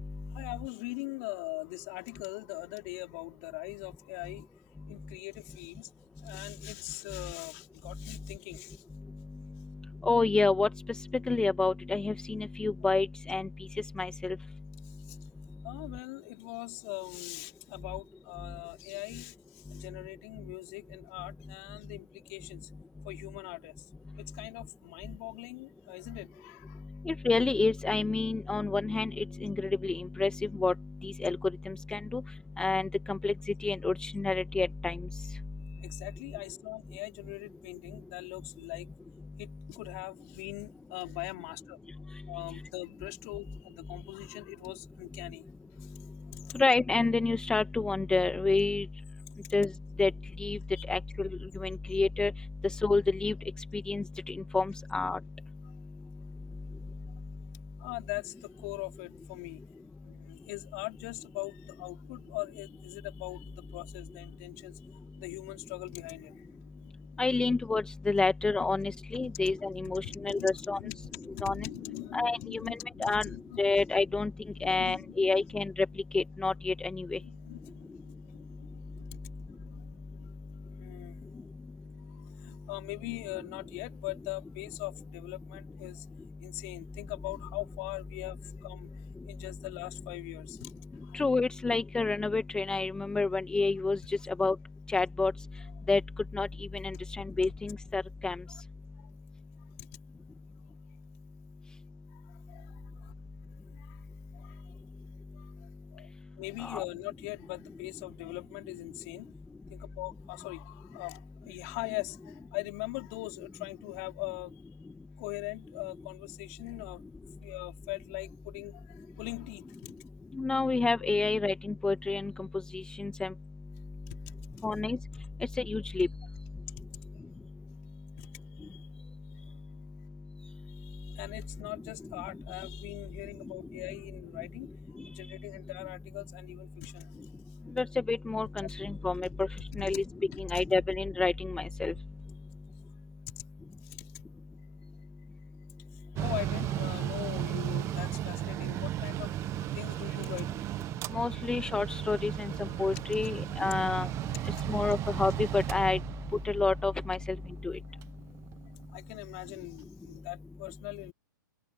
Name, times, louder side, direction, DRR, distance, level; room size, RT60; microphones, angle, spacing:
voice 1, 0.3-4.4 4.9-5.9 6.2-8.8 15.6-19.3 19.7-22.6 23.0-23.7 24.2-26.8 35.8-38.9 39.4-41.8 42.3-45.4 50.7-50.8 57.8-59.6 60.0-64.8 65.2-66.4 69.1-69.3 69.9-73.7 74.5-75.4 77.1-79.3 79.8-79.9 80.6-81.3 82.1-86.0 86.4-88.4 88.6-88.9 89.3-90.7 91.1-91.2 98.5-98.6 102.5-102.8 103.0-103.1 103.8-104.0 104.3-104.5 105.4-105.5 105.9-106.1 106.4-109.3 109.7-111.2 111.5-114.5 115.2-117.0 117.4-119.9 121.0-121.1 128.2-128.3 128.7-128.8 130.7-134.7 135.1-137.1 138.6-138.7 139.7-139.8 140.3-140.4 146.2-149.3 149.7-150.5 152.7-153.0 157.9-158.0 158.9-161.1, left 29 dB, 40° left, 4.1 m, -41 dB
voice 2, 10.0-11.0 11.3-13.5 14.0-14.3 27.1-30.3 30.6-30.7 31.0-31.4 31.6-32.2 32.6-33.3 33.6-35.0 46.5-48.8 49.5-49.7 50.0-50.1 50.4-50.6 50.9-51.3 51.6-52.3 52.6-53.3 53.9-55.2 67.2-70.8 71.4-71.7 72.1-73.3 73.6-74.3 74.6-75.7 76.1-77.2 91.1-94.5 94.9-95.3 95.9-96.0 96.3-96.5 96.7-98.4 106.6-106.8 120.3-122.3 122.7-123.3 124.6-125.0 125.6-126.1 137.8-139.3 139.8-140.0 140.4-141.9 151.1-154.1 154.4-156.0 156.4-157.2 157.6-157.7, left 3 dB, 5° left, 1.6 m, -29 dB
Mechanical fan, 146.1-159.5, right 13 dB, 25° right, 1.7 m, -35 dB
open air
hypercardioid pair, 130°, 11 cm